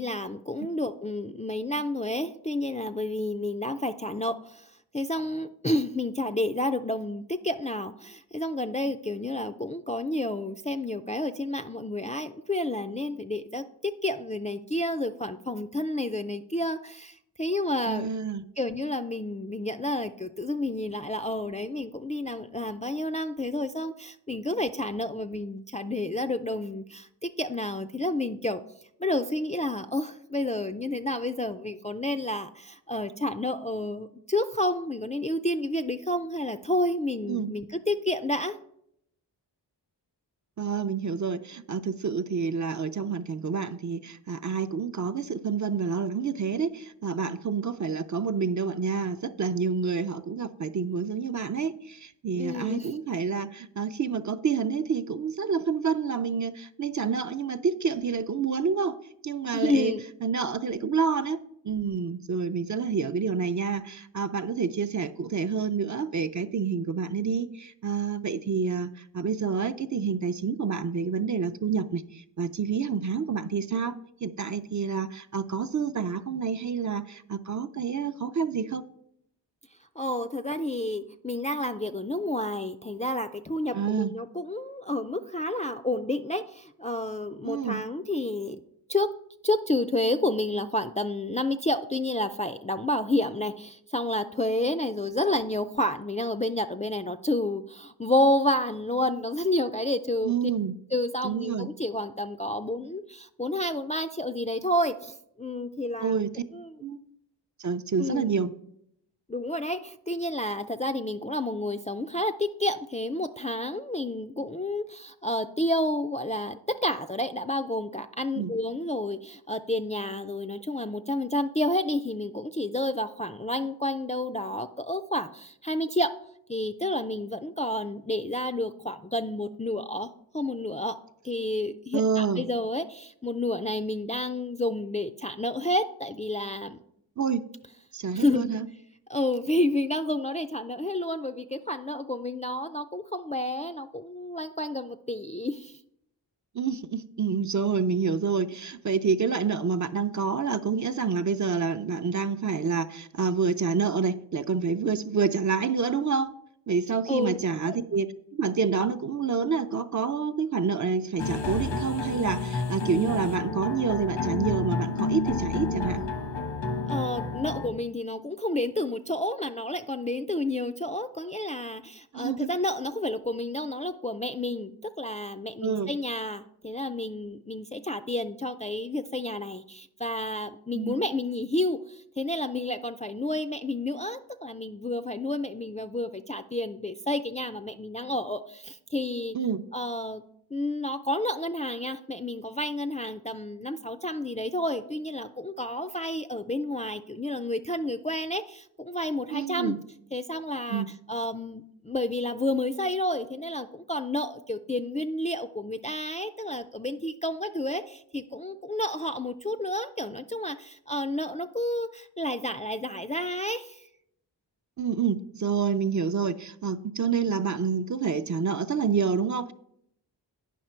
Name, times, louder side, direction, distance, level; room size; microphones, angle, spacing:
voice 1, 0.0-18.1 18.6-28.6 29.0-38.6 52.4-53.0 59.5-60.0 80.0-88.6 88.9-89.1 89.4-100.3 100.9-106.1 106.5-106.7 108.0-108.3 109.3-126.1 126.5-131.0 131.2-136.8 138.1-138.5 139.1-145.7 157.1-157.4 157.7-157.8 166.9-189.4 189.7-190.2 190.5-199.8 200.1-213.8, left 1 dB, 20° left, 0.3 m, -30 dB
voice 2, 17.9-18.5 37.3-37.5 40.6-59.0 59.2-59.9 60.2-78.8 83.7-84.1 87.4-87.8 100.2-100.8 101.2-101.7 106.0-106.3 106.8-107.0 107.6-108.5 118.4-118.5 131.9-132.5 137.2-137.4 137.9-138.7 146.5-156.3 156.7-166.1 172.1-172.5 175.6-175.9 180.7-181.0 189.3-189.6 199.3-199.8 200.7-201.0 214.8-219.5, right 6 dB, 40° right, 0.5 m, -28 dB
sound 1, 161.2-167.7, left 3 dB, 90° left, 1.2 m, -30 dB
9.2 x 5.8 x 4.4 m
wide cardioid pair, 55°, 44 cm